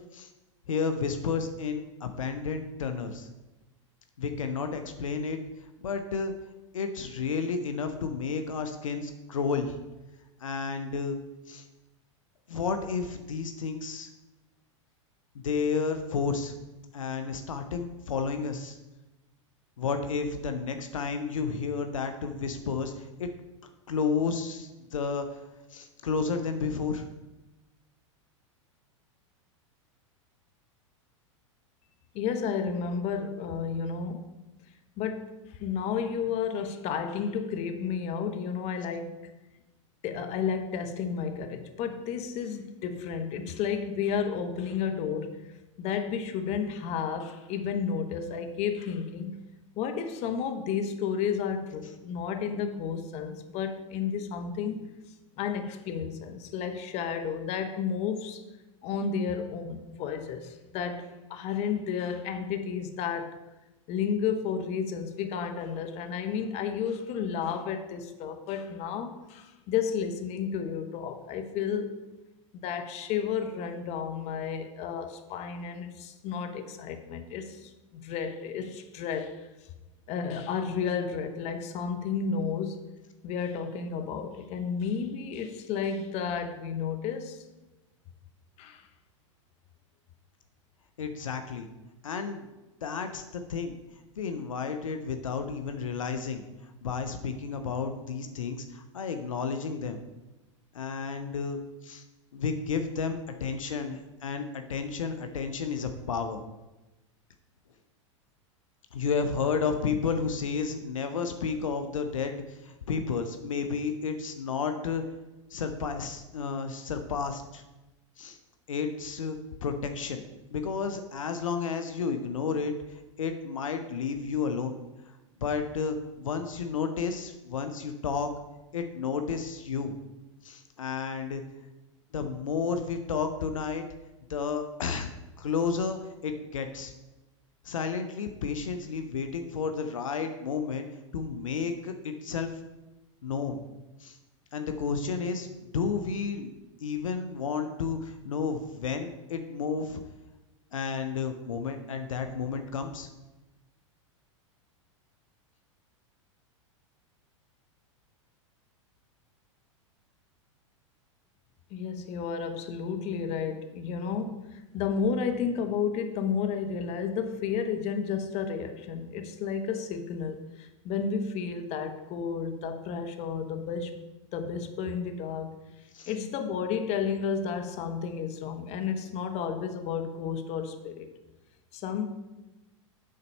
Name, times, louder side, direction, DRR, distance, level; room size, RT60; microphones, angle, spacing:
voice 1, 0.7-3.3 4.2-5.4 5.8-6.3 6.7-9.8 10.4-11.2 11.5-11.7 12.5-14.1 15.4-16.5 16.9-18.8 19.8-23.3 23.6-25.3 25.7-27.1 91.0-91.7 92.0-92.5 92.8-93.8 94.2-96.4 96.8-100.0 100.7-102.0 102.3-106.4 108.9-115.0 115.5-117.6 118.2-118.4 118.7-120.2 120.5-124.8 125.4-128.3 128.7-129.9 130.4-131.4 132.1-133.8 134.3-135.1 135.4-136.9 137.6-140.9 141.1-142.5 143.2-143.6 144.0-144.2 144.5-146.5 146.8-150.0 150.7-153.1 175.9-176.1, left 5 dB, 80° left, 7 dB, 0.7 m, -31 dB
voice 2, 32.1-34.3 35.0-39.2 40.0-45.4 45.8-49.3 49.8-54.8 55.4-58.4 58.8-63.4 63.9-72.0 72.5-79.4 80.1-82.8 83.2-87.4 88.6-88.9 161.7-173.9 174.3-175.5 176.1-181.1 181.7-182.1, left 6 dB, 40° left, 7 dB, 0.9 m, -32 dB
8.7 x 4.1 x 5.3 m, 1.1 s
hypercardioid pair, 100°, 16 cm